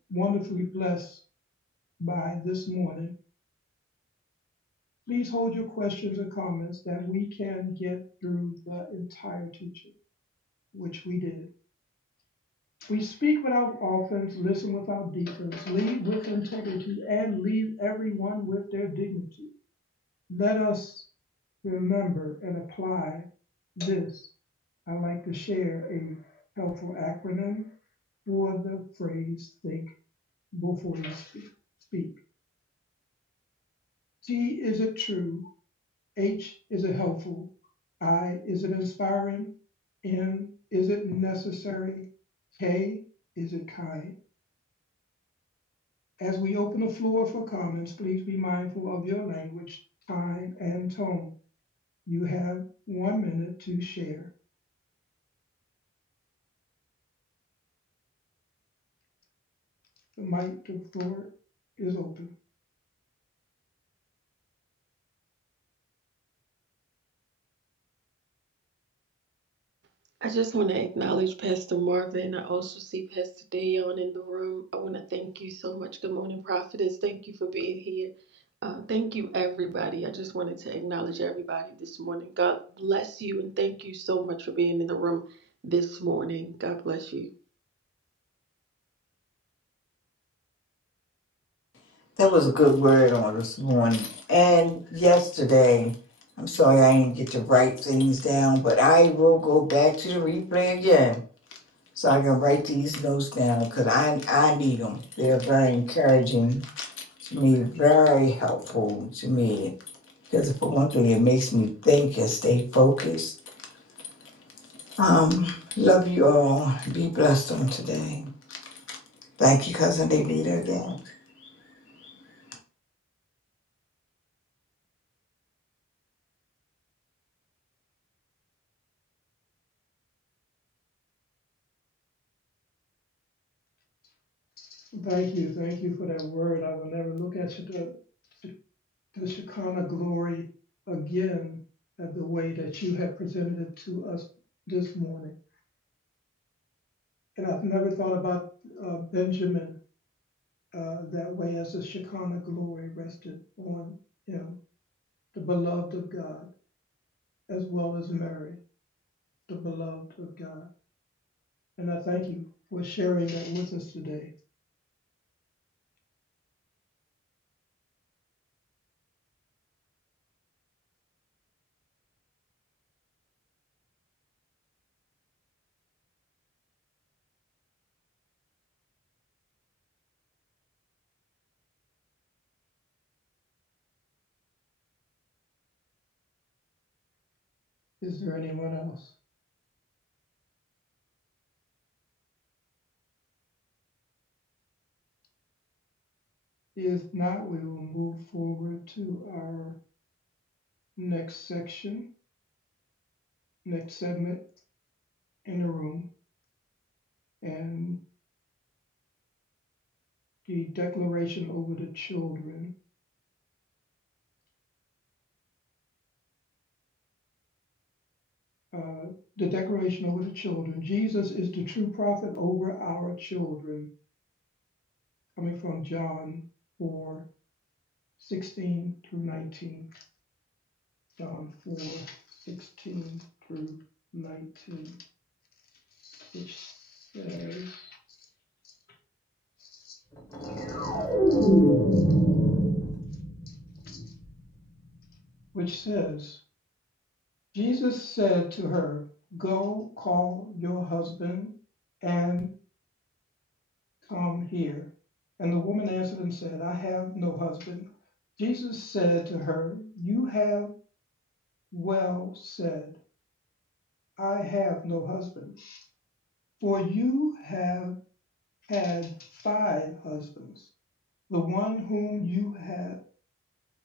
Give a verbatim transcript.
wonderfully blessed by this morning. Please hold your questions or comments that we can get through the entire teaching, which we did. We speak without offense, listen without defense, lead with integrity, and leave everyone with their dignity. Let us remember and apply this. I like to share a helpful acronym for the phrase think before you speak. speak. T, is it true? H, is it helpful? I, is it inspiring? N, is it necessary? K, is it kind? As we open the floor for comments, please be mindful of your language, time, and tone. You have one minute to share. The mic to the floor is open. I just want to acknowledge Pastor Marvin. I also see Pastor Dayon in the room. I want to thank you so much. Good morning, Prophetess. Thank you for being here. Uh, thank you, everybody. I just wanted to acknowledge everybody this morning. God bless you, and thank you so much for being in the room this morning. God bless you. That was a good word on this morning. And yesterday, I'm sorry I didn't get to write things down, but I will go back to the replay again so I can write these notes down because I, I need them. They're very encouraging to me, very helpful to me. Because for one thing, it makes me think and stay focused. Um, love you all. Be blessed on today. Thank you, Cousin Davida, again. Thank you. Thank you for that word. I will never look at the, the Shekinah glory again at the way that you have presented it to us this morning. And I've never thought about uh, Benjamin uh, that way, as the Shekinah glory rested on him, the beloved of God, as well as Mary, the beloved of God. And I thank you for sharing that with us today. Is there anyone else? If not, we will move forward to our next section, next segment in the room, and the declaration over the children. Uh, the declaration over the children. Jesus is the true prophet over our children. Coming from John four, sixteen through nineteen. John four, sixteen through nineteen. Which says, which says, Jesus said to her, "Go, call your husband and come here." And the woman answered and said, "I have no husband." Jesus said to her, "You have well said, I have no husband. For you have had five husbands. The one whom you have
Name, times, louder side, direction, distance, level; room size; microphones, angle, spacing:
voice 1, 0.1-1.2 2.0-3.1 5.1-9.7 10.7-11.5 12.8-19.5 20.3-21.0 21.6-23.3 23.8-24.2 24.9-26.2 26.6-27.7 28.3-29.9 30.5-31.5 31.9-32.1 34.2-35.5 36.2-37.5 38.0-39.5 40.0-42.1 42.6-43.0 43.4-44.1 46.2-49.8 50.1-51.3 52.1-54.3 60.2-61.3 61.8-62.3 134.6-138.0 138.4-138.5 139.1-140.5 140.9-141.6 142.0-144.2 144.7-145.3 147.4-149.7 150.7-153.9 154.3-154.5 155.3-156.5 157.5-158.6 159.5-160.7 161.8-162.4 162.7-164.3 188.0-189.1 196.8-199.8 201.0-202.0 203.7-204.4 205.5-206.1 207.4-208.0 210.5-212.7 218.7-223.9 225.4-226.4 226.8-227.2 228.2-229.9 231.2-232.2 232.5-233.2 233.5-233.8 234.1-234.9 236.0-238.0 239.9-240.0 241.4-241.5 243.9-244.0 245.5-246.4 247.5-251.5 252.0-252.5 254.1-254.9 255.4-257.9 258.4-260.7 261.7-262.9 264.2-265.8 266.6-268.0 268.7-270.6 271.3-273.1, left 2 dB, 50° left, 0.8 m, -30 dB
voice 2, 70.2-78.1 78.6-85.2 85.6-87.3, right 4 dB, 55° right, 0.4 m, -30 dB
voice 3, 92.2-95.9 96.4-101.2 102.0-106.9 107.2-109.7 110.3-113.3 114.9-118.3 118.9-119.0 119.4-121.1 122.0-122.1, left 1 dB, 80° left, 1.0 m, -22 dB
sound 1, 240.3-243.5 243.9-244.2, equal, 15° left, 0.7 m, -23 dB
4.4 x 2.1 x 3.0 m
head